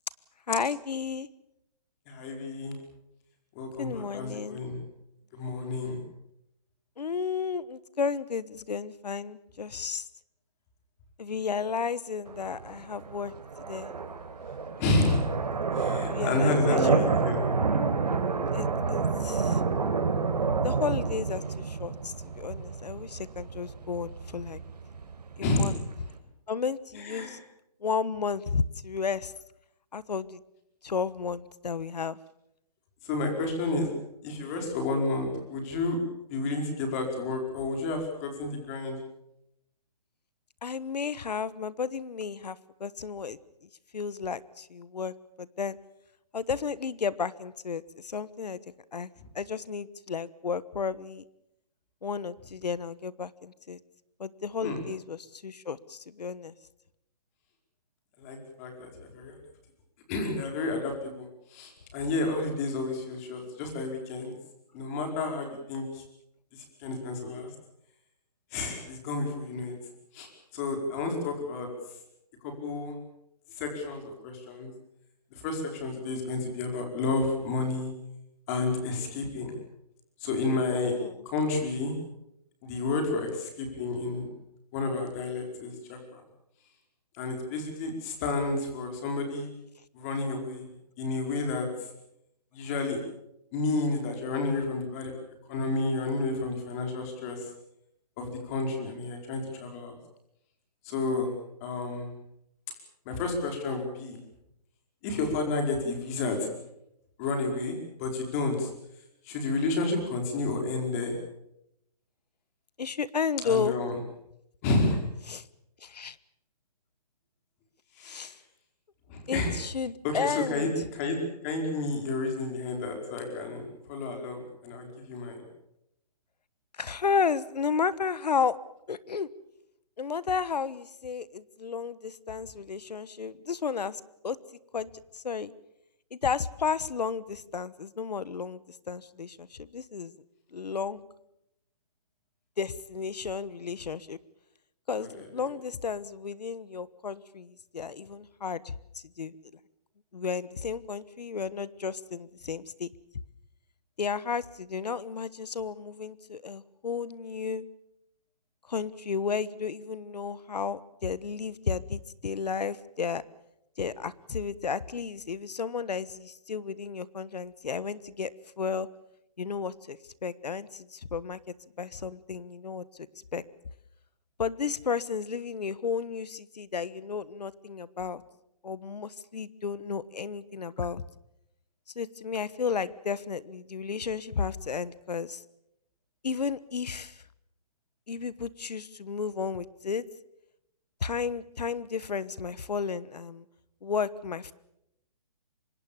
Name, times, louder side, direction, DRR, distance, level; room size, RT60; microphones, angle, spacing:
voice 1, 0.5-1.3 3.8-4.6 7.0-10.1 11.2-13.3 13.6-13.9 16.0-17.2 18.5-19.6 20.6-24.6 25.4-25.8 26.5-27.4 27.8-29.3 29.9-30.4 30.8-32.2 40.6-43.4 43.9-45.8 46.3-48.6 48.9-49.1 49.3-51.2 52.0-53.8 54.2-56.5 80.8-81.3 112.8-113.8 115.3-115.5 115.8-116.2 118.0-118.3 119.3-120.9 126.8-128.6 128.9-129.3 130.0-134.4 134.7-135.5 136.1-140.1 140.5-141.1 142.6-144.2 144.9-149.4 150.1-152.9 154.0-157.7 158.7-163.2 163.8-168.3 168.6-168.9 169.4-171.4 171.8-173.1 173.3-173.4 174.4-178.2 178.6-181.0 181.9-185.4 186.2-187.2 188.1-190.0 191.0-193.4 193.8-194.5, left 6 dB, 85° left, 19 dB, 1.3 m, -33 dB
voice 2, 2.1-2.8 3.5-4.8 5.3-6.0 14.8-15.3 15.8-16.9 17.2-17.5 25.4-25.7 27.0-27.4 33.0-33.9 34.2-36.0 36.3-39.0 54.6-54.8 58.2-59.4 60.1-64.3 64.7-66.0 66.5-67.5 68.5-69.7 70.1-71.7 72.4-73.0 73.6-74.7 75.3-77.9 78.5-79.6 80.2-81.0 81.2-81.9 82.6-84.3 84.7-86.2 87.2-89.5 89.9-90.7 91.0-91.7 92.5-93.0 93.5-95.1 95.5-97.5 98.2-100.0 100.8-101.3 101.6-102.1 103.0-104.2 105.0-106.5 107.2-108.7 109.2-111.2 113.4-114.0 114.6-115.0 118.0-118.3 119.1-119.5 120.0-121.2 121.4-125.4 145.0-145.1, left 3 dB, 25° left, 3 dB, 5.0 m, -30 dB
sound 1, 12.3-26.2, right 4 dB, 80° right, 4.5 m, -29 dB
25.5 x 23.0 x 7.2 m, 0.80 s
hypercardioid pair, 165°, 20 cm